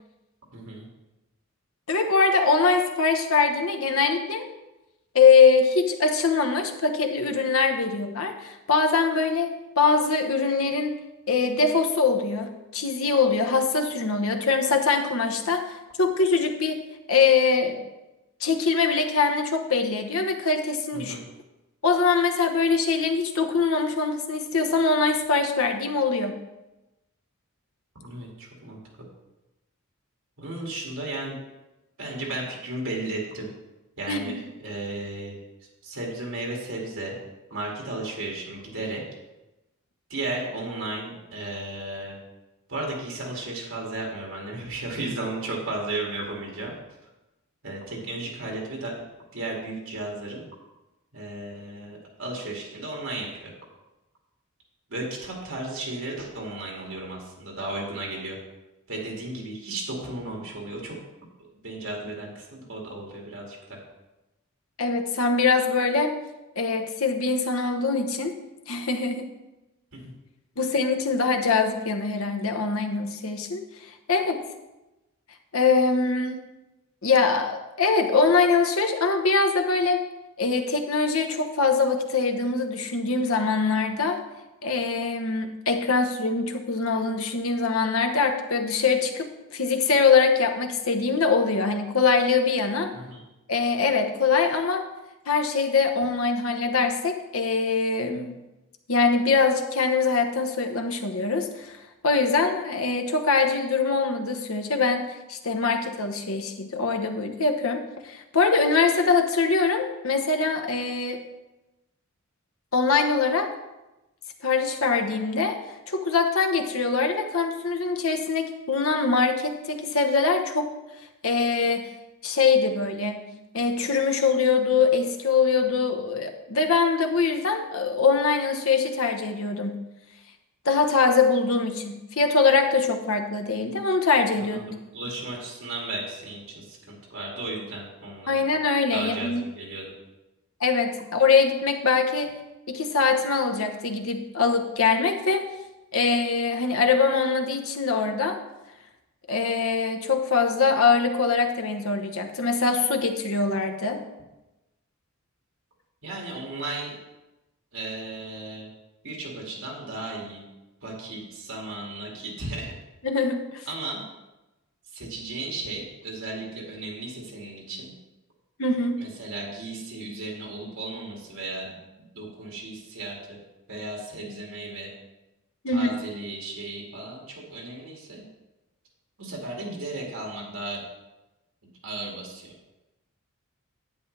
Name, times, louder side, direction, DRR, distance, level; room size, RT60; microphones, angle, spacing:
voice 1, 0.5-0.9 20.9-21.2 28.0-28.8 30.4-31.4 32.0-33.5 34.0-35.3 35.8-37.2 37.5-39.0 40.1-42.2 42.7-46.7 47.6-48.9 49.3-50.4 51.1-53.5 54.9-58.4 58.9-61.0 61.6-63.8 69.9-70.1 92.9-93.2 134.4-134.6 134.9-138.4 138.9-139.9 156.0-157.0 157.7-158.7 159.0-160.4 160.8-162.7 163.7-164.0 164.9-167.9 169.0-171.7 172.0-173.4 173.7-174.9 175.7-178.3 179.2-180.8 181.8-182.5, right 2 dB, 80° right, -2 dB, 2.3 m, -34 dB
voice 2, 1.9-4.5 5.1-10.9 11.3-16.8 17.1-17.8 18.4-21.2 21.8-26.4 34.1-34.4 64.8-66.2 66.6-68.4 68.7-69.3 70.6-73.6 74.1-74.4 75.5-76.5 77.0-80.0 80.4-84.2 84.6-92.9 93.5-94.9 95.3-98.3 98.9-101.8 102.0-111.2 112.7-113.5 114.4-115.6 115.9-120.7 121.2-121.9 122.2-123.3 123.5-129.8 130.6-134.8 138.3-139.4 140.6-142.4 142.7-145.5 145.9-148.4 149.3-154.0 163.0-163.7 168.6-169.0 175.6-176.0, left 4 dB, 80° left, 5 dB, 1.0 m, -23 dB
10.5 x 8.6 x 3.3 m, 1.0 s
head